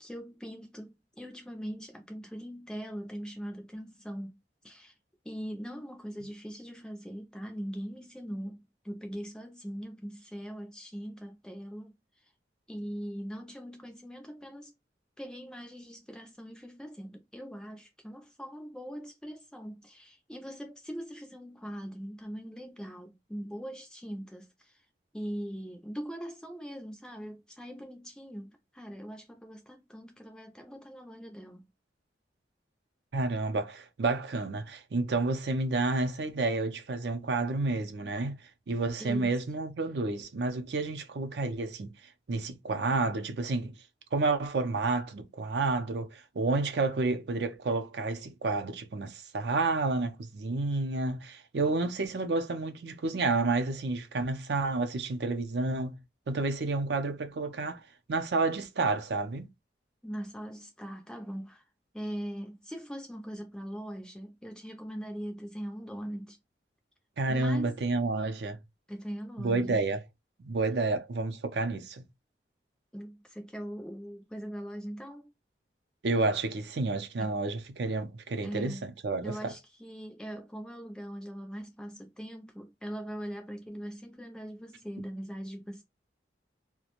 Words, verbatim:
que eu pinto. E ultimamente a pintura em tela tem me chamado a atenção. E não é uma coisa difícil de fazer, tá? Ninguém me ensinou. Eu peguei sozinha o pincel, a tinta, a tela. E não tinha muito conhecimento, apenas peguei imagens de inspiração e fui fazendo. Eu acho que é uma forma boa de expressão. E você, se você fizer um quadro em um tamanho legal, com boas tintas e do coração mesmo, sabe? Sair bonitinho, cara, eu acho que ela vai gostar tanto que ela vai até botar na loja dela. Caramba, bacana. Então você me dá essa ideia de fazer um quadro mesmo, né? E você Isso. mesmo produz. Mas o que a gente colocaria assim nesse quadro? Tipo assim, como é o formato do quadro? Onde que ela poderia, poderia colocar esse quadro? Tipo na sala, na cozinha? Eu não sei se ela gosta muito de cozinhar, mas assim, de ficar na sala, assistindo televisão. Então talvez seria um quadro para colocar na sala de estar, sabe? Na sala de estar, tá bom. É, se fosse uma coisa para loja, eu te recomendaria desenhar um donut. Caramba, Mas tem a loja. eu tenho a Boa loja. ideia. Boa ideia. Vamos focar nisso. Você quer o, o coisa da loja, então? Eu acho que sim, eu acho que na loja ficaria, ficaria É, interessante, ela vai eu acho gostar. que, é, como é o lugar onde ela mais passa o tempo, ela vai olhar para aquilo e vai sempre lembrar de você, da amizade de vocês.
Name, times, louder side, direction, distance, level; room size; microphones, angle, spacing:
voice 1, 0.0-4.4 4.6-4.9 5.2-11.9 12.2-12.3 12.7-14.7 15.2-24.8 25.1-31.6 39.0-39.4 60.0-61.7 61.9-66.4 67.3-67.8 68.9-69.8 72.9-75.3 77.2-77.3 78.4-78.8 79.2-85.8, equal, 5° left, 0.3 m, -41 dB
voice 2, 33.1-41.9 42.3-43.8 44.1-56.0 56.3-57.8 58.1-59.5 67.2-68.6 69.4-70.0 70.4-72.0 76.0-79.5, right 3 dB, 70° right, 0.5 m, -30 dB
2.4 x 2.1 x 2.9 m
head